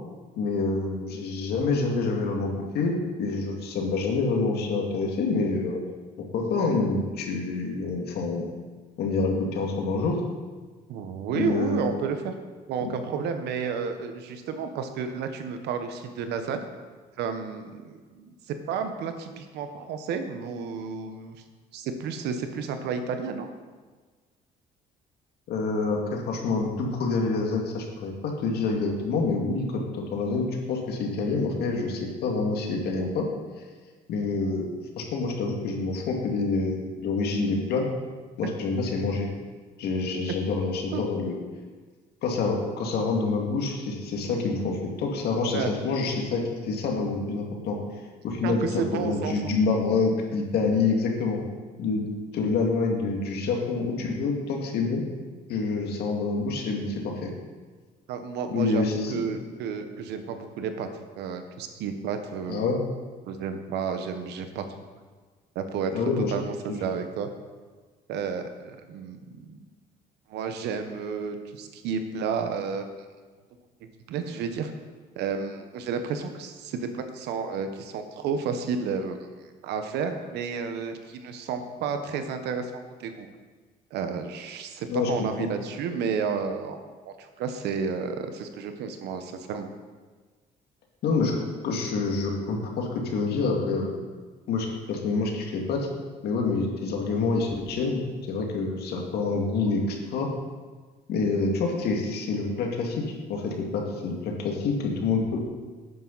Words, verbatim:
Mais heu, j'ai jamais, jamais, jamais vraiment goûté et je ça m'a jamais vraiment aussi intéressé mais heu, pourquoi pas, hein? Tu on enfin, on ira le goûter ensemble un jour Oui, oui, oui, on peut le faire, bon, aucun problème. Mais heu, justement, parce que là, tu me parles aussi de lasagne, hem, c'est pas un plat typiquement français ou c'est plus c'est plus un plat italien, non? Heu, après franchement, d'où provient les lasagnes, ça je pourrais pas te dire exactement, mais oui, quand tu entends lasagne, tu penses que c'est italien, mais après je sais pas vraiment si c'est italien ou pas. Mais heu, franchement, moi je t'avoue que je m'en fous un peu des de l'origine des plats. Moi, ce que j'aime bien, c'est manger. J'ai j'ai j'adore j'adore le quand ça quand ça rentre dans ma bouche, c'est c'est ça qui me fait en fait. Tant que ça rentre et ça se mange, c'est ça qui c'est ça vraiment le plus important. Au Tant final, que que ça c'est bon, on provienne s'en du fout. du Maroc, d'Italie, exactement, de de l'Allemagne, de du Japon, où tu veux, tant que c'est bon, je ça rentre dans ma bouche, c'est c'est parfait. Ah, moi, moi Mais j'avoue si que, que, que j'aime pas beaucoup les pâtes. Euh, tout ce qui est pâtes, ah euh, ouais? j'aime pas, j'aime, j'aime pas trop. Là, pour Ah être ouais, moi je totalement sincère je avec toi. Euh, Moi, j'aime euh, tout ce qui est plat, euh, et complexe, je vais dire. Euh, j'ai l'impression que c'est des plats qui sont, euh, qui sont trop faciles euh, à faire, mais euh, qui ne sont pas très intéressants côté goût. Euh, je sais pas ouais, je ton avis comprends. là-dessus, mais euh, en tout cas, c'est euh, c'est ce que je pense, moi, sincèrement. Non, mais je, que je, je comprends ce que tu veux dire. Après, euh, moi, je, personnellement, je kiffe les pâtes. Mais ouais, mais tes arguments, ils se tiennent. C'est vrai que ça n'a pas un goût extra. Mais euh, tu vois, en fait, c'est c'est le plat classique. En fait, les pâtes, c'est le plat classique que tout le monde peut.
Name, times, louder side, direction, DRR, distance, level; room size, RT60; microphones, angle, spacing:
voice 1, 0.4-5.8 6.3-8.5 9.0-10.2 11.4-11.9 12.8-12.9 25.5-33.3 34.1-34.7 35.0-37.9 38.4-39.3 39.8-41.4 42.2-47.8 48.2-51.5 51.8-55.0 55.5-57.3 58.5-59.2 62.5-62.8 65.9-66.3 84.9-85.1 85.4-85.5 91.0-91.4 91.6-93.9 94.5-95.9 96.2-98.0 98.3-100.3 101.1-103.0 103.3-105.4, left 3 dB, 75° left, 1 dB, 2.2 m, -27 dB
voice 2, 10.9-12.3 12.7-16.6 17.2-21.4 21.7-23.5 40.9-41.0 45.5-45.7 48.4-49.5 58.1-58.8 59.1-60.9 61.2-62.6 63.3-64.7 65.5-67.3 68.1-69.6 70.3-72.9 73.8-74.7 75.1-79.2 79.6-83.3 83.9-86.8 87.0-89.7, right 6 dB, 80° right, 7 dB, 1.2 m, -31 dB
11.5 x 9.2 x 4.1 m, 1.4 s
cardioid pair, 110°, 17 cm